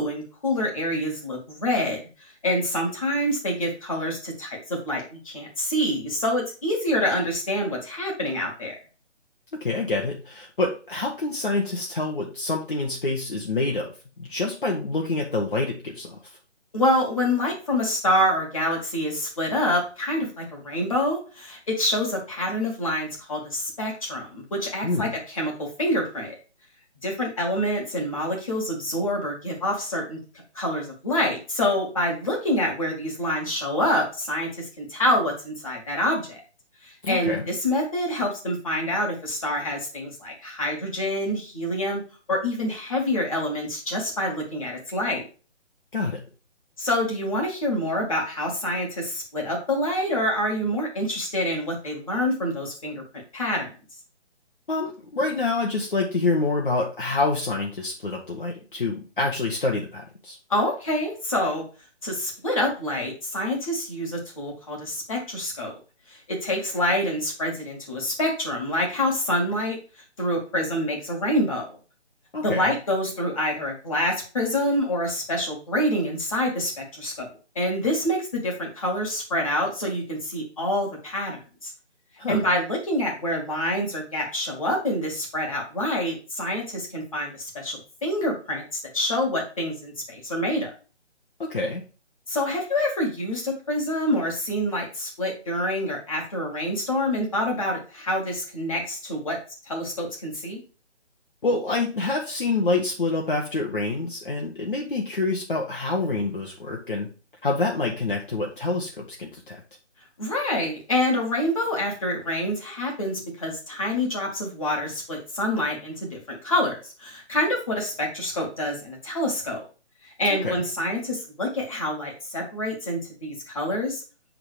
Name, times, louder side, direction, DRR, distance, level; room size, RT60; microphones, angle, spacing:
voice 1, 0.0-8.7 16.7-26.4 27.0-30.2 30.6-36.4 36.8-42.0 42.3-45.2 46.8-53.0 53.3-53.7 60.5-61.6 62.0-65.7 66.1-69.8 70.2-71.8 72.4-77.3 77.6-81.7 82.3-88.7 88.9-90.7 92.3-99.4 99.7-100.6 110.2-119.6 120.2-124.0, left 1 dB, 30° left, -1 dB, 1.9 m, -26 dB
voice 2, 9.5-13.9 14.2-16.2 24.8-25.1 37.0-37.5 45.9-46.2 54.7-60.4 72.3-72.7 82.2-82.4 91.4-91.8 101.4-107.1 107.4-109.6 120.4-120.7, left 3 dB, 45° left, -1 dB, 1.3 m, -27 dB
7.6 x 3.9 x 4.9 m, 0.35 s
hypercardioid pair, 180°, 35 cm